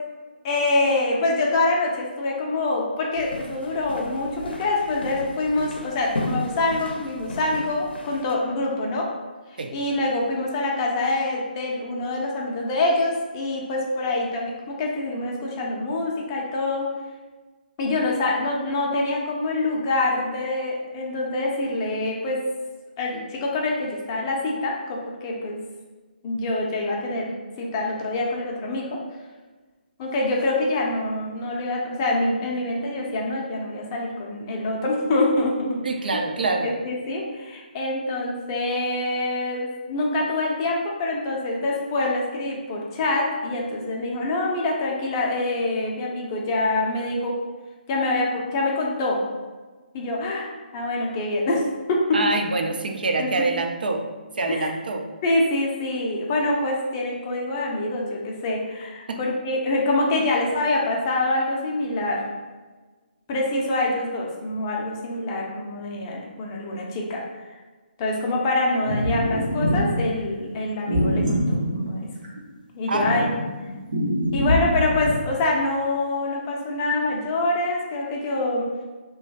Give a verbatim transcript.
Eh, pues yo toda la noche estuve como, porque eso duró mucho, porque después de eso fuimos, o sea, tomamos algo, comimos algo con todo el grupo, ¿no? Sí. Y luego fuimos a la casa de, de uno de los amigos de ellos y pues por ahí también como que estuvimos escuchando música y todo. Y yo no, no, no tenía como el lugar de, en donde decirle pues al chico con el que yo estaba en la cita, como que pues yo ya iba a tener cita el otro día con el otro amigo. Aunque yo creo que ya no, no lo iba a, o sea, en mi, en mi mente yo decía, no, ya no voy a salir con el otro. Sí, claro, claro. Sí, sí. Entonces, nunca tuve el tiempo, pero entonces después le escribí por chat y entonces me dijo, no, mira, tranquila, eh, mi amigo ya me dijo, ya me, había, ya me contó. Y yo, ah, bueno, qué bien. Ay, bueno, siquiera te adelantó, se adelantó. Sí, sí, sí. Bueno, pues tienen código de amigos, yo qué sé. Porque como que ya les había pasado algo similar, preciso a ellos dos, como algo similar, como de, bueno, alguna chica. Entonces, como para no dañar las cosas, el, el amigo le contó como eso. Y yo, ay. Y bueno, pero pues, o sea, no, no pasó nada mayores, creo que yo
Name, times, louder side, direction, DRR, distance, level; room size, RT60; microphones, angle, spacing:
voice 1, 0.4-9.1 9.5-16.9 17.8-22.4 23.0-25.6 26.2-29.0 30.0-35.8 36.6-47.4 47.9-49.2 49.9-51.6 51.9-52.0 53.2-53.5 54.5-54.7 55.2-62.3 63.3-67.2 68.0-72.1 72.7-73.3 74.3-78.7, left 2 dB, 25° left, -2 dB, 0.5 m, -25 dB
sound 1, 3.1-8.3, left 1 dB, 85° left, 0.5 m, -34 dB
voice 2, 35.8-36.7 52.1-54.0 54.4-55.1 59.1-59.2 72.9-73.3, right 3 dB, 60° right, 3 dB, 0.3 m, -25 dB
sound 2, 68.8-70.0 70.9-72.4 72.9-75.1, equal, 45° right, 0.9 m, -24 dB
2.9 x 2.2 x 2.7 m, 1.3 s
figure-of-eight pair, 145°, 5 cm